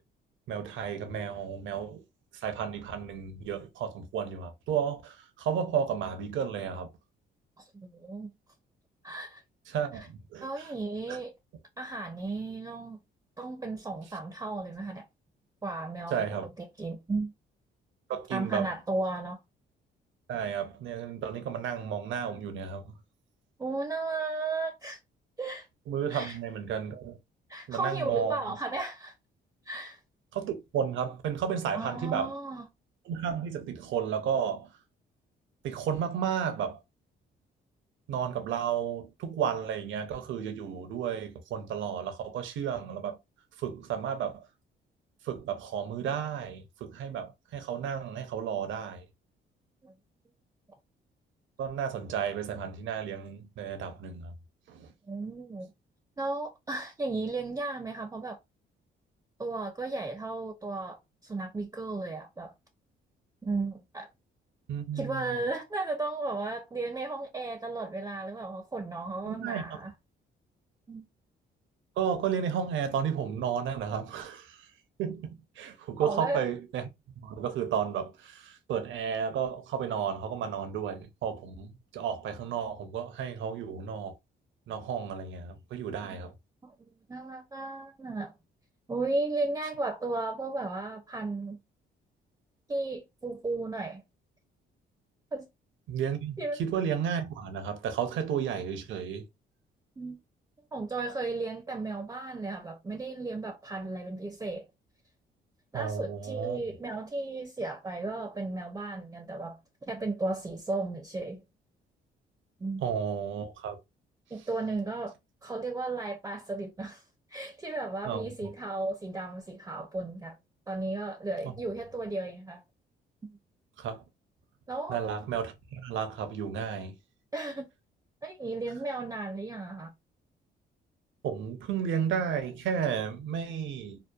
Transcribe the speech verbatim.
แมวไทยกับแมวแมวสายพันธุ์อีกพันธุ์หนึ่งเยอะพอสมควรอยู่ครับตัวเขาพอๆกับหมาบีเกิลเลยอะครับโอ้โหใช่แล้วอย่างนี้อาหารนี่ต้องต้องเป็นสองสามเท่าเลยไหมคะเนี่ยกว่าแมวใช่ครับปกติกินอืมก็กิตามนแบบขนาดตัวเนาะใช่ครับเนี่ยตอนนี้ก็มานั่งมองหน้าผมอยู่เนี่ยครับโอ้น่ารักไม่รู้จะทำยังไงเหมือนกันก็มาเขานั่งมองหิวหรือเปล่าคะเนี่ยเขาติดคนครับเป็นเขาเป็นสายอ๋พันธุ์ที่แบบอค่อนข้างที่จะติดคนแล้วก็ติดคนมากๆแบบ นอนกับเราทุกวันอะไรอย่างเงี้ยก็คือจะอยู่ด้วยกับคนตลอดแล้วเขาก็เชื่องแล้วแบบฝึกสามารถแบบฝึกแบบขอมือได้ฝึกให้แบบให้เขานั่งให้เขารอได้ก็น่าสนใจเป็นสายพันธุ์ที่น่าเลี้ยงในระดับหนึ่งครับอืมแล้วอย่างนี้เลี้ยงยากไหมคะเพราะแบบตัวก็ใหญ่เท่าตัวสุนัขบีเกิลเลยอะแบบอืมอะอืคิดว่ามน่าจะต้องแบบว่าเลี้ยงในห้องแอร์ตลอดเวลาหรือเปล่าเพราะขนน้องเขาก็หนาใช่ครับอืมก็ก็เลี้ยงในห้องแอร์ตอนที่ผมนอนนั่นนะครับผมอ๋อก็เข้าไปเนี่ยนอนก็คือตอนแบบเปิดแอร์ก็เข้าไปนอนเขาก็มานอนด้วยพอผมจะออกไปข้างนอกผมก็ให้เขาอยู่นอกนอกห้องอะไรเงี้ยครับก็อยู่ได้ครับ น่ารักอะอุ้ยเลี้ยงง่ายกว่าตัวพวกแบบว่าพันธุ์ที่ฟูๆหน่อยเลี้ยงที่คิดว่าเลี้ยงง่ายกว่านะครับแต่เขาแค่ตัวใหญ่เฉยอืมของจอยเคยเลี้ยงแต่แมวบ้านเลยค่ะแบบไม่ได้เลี้ยงแบบพันธุ์อะไรเป็นพิเศษๆอ๋ล่าสุดที่อแมวที่เสียไปก็เป็นแมวบ้านเหมือนกันแต่ว่าแค่เป็นตัวสีส้มเฉยๆอืมอ๋อครับอีกตัวหนึ่งก็เขาเรียกว่าลายปลาสลิดนะที่แบบว่าอ๋มีสีอเทาสีดำสีขาวปนกันตอนนี้ก็เหลืออ๋ออยู่แค่ตัวเดียวเองค่ะครับแล้วน่ารักแมวไทยน่ารักครับอยู่ง่ายแล้วอย่างนี้เลี้ยงแมวนานหรือยังอะคะผมเพิ่งเลี้ยงได้แค่ไม่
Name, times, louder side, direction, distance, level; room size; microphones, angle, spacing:
voice 1, 0.5-2.0 2.3-6.9 9.7-10.7 11.1-11.2 16.1-16.5 18.1-18.7 20.3-22.9 25.9-27.2 27.7-28.4 30.3-32.4 33.1-34.7 35.6-36.8 38.1-43.2 43.6-44.5 45.2-49.0 51.6-54.3 54.7-54.9 64.7-65.5 69.2-69.8 72.0-74.7 75.0-76.9 77.2-84.1 84.7-86.3 95.9-99.2 105.7-106.6 112.8-113.8 118.0-118.5 121.4-121.6 123.8-124.0 124.9-126.9 131.2-134.0, right 8 dB, 75° right, 0.6 m, -33 dB
voice 2, 7.6-8.3 9.0-9.4 9.9-10.1 10.4-11.3 11.8-13.0 13.4-15.0 15.6-17.3 18.3-19.4 23.6-25.0 25.4-25.7 26.1-26.4 27.5-29.1 29.7-30.0 31.7-32.7 49.8-49.9 55.1-55.7 56.2-58.4 59.4-62.5 63.4-64.1 64.9-69.9 70.9-71.1 76.0-76.4 86.1-86.2 86.6-88.3 88.9-91.6 92.7-94.0 95.3-95.5 96.4-96.6 100.0-100.2 100.7-104.7 105.7-109.6 109.9-111.4 112.6-112.8 114.3-115.1 115.4-117.0 117.3-120.4 120.7-122.6 123.2-123.4 124.7-125.0 127.3-127.7 128.2-129.9, right 3 dB, 15° right, 0.4 m, -35 dB
2.8 x 2.1 x 2.3 m
cardioid pair, 90°, 20 cm